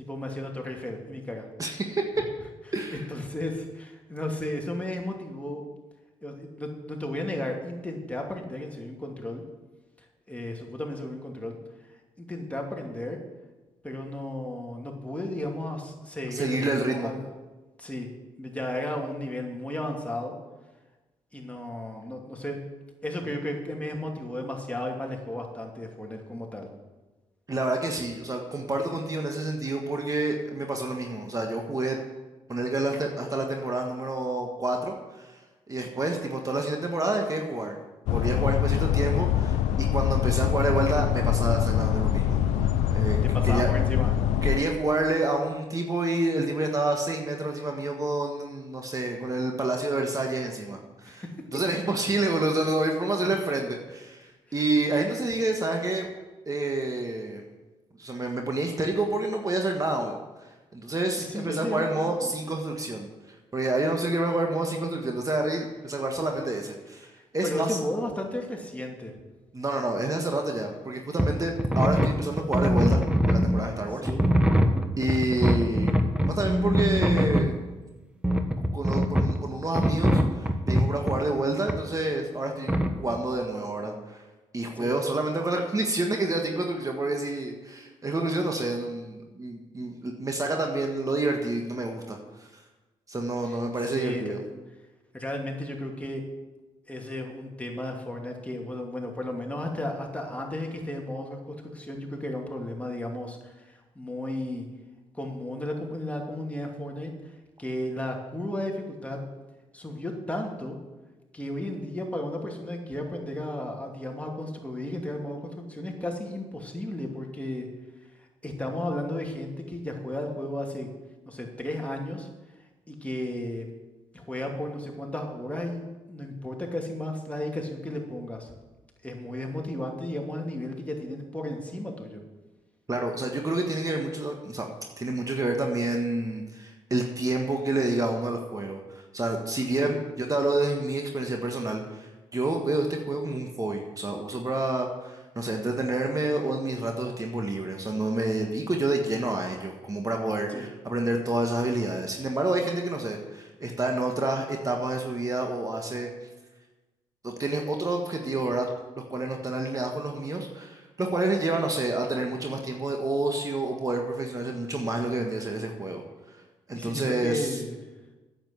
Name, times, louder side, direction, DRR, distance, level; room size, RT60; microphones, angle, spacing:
voice 1, 0.0-1.5 2.9-5.6 6.2-9.4 10.3-11.6 12.2-13.2 13.8-17.2 17.8-18.1 18.4-20.3 21.3-22.6 23.0-26.7 43.3-44.1 51.1-51.3 53.2-53.3 61.2-62.3 67.4-69.1 74.0-74.2 84.8-84.9 93.4-94.3 95.1-96.2 96.9-104.7 105.1-107.1 107.6-109.2 109.7-110.8 111.3-117.7 118.4-120.9 121.3-122.3 122.9-123.7 124.1-128.5 129.0-132.2 139.7-139.9 150.5-150.7 166.7-167.8, left 1 dB, 10° left, 1 dB, 2.7 m, -34 dB
voice 2, 1.6-2.0 2.7-3.1 16.3-17.1 27.5-32.0 32.5-35.4 35.7-37.8 38.1-43.7 44.4-51.2 51.5-56.1 56.4-57.5 58.0-67.8 69.5-74.1 75.0-76.0 76.2-77.6 78.7-84.2 84.5-92.6 93.1-94.4 132.9-134.7 135.0-156.3 157.2-158.7 158.9-166.0 166.3-166.4 166.7-167.6, right 2 dB, 30° right, 3 dB, 1.6 m, -29 dB
sound 1, 38.1-44.6, left 10 dB, 90° left, 0.5 m, -24 dB
sound 2, 71.2-71.3 71.6-73.7 74.1-77.5 78.2-79.4 79.7-81.2 81.7-81.8 82.7-82.9, equal, 10° right, 1.4 m, -23 dB
9.0 x 8.0 x 8.0 m, 1.2 s
supercardioid pair, 55°, 11 cm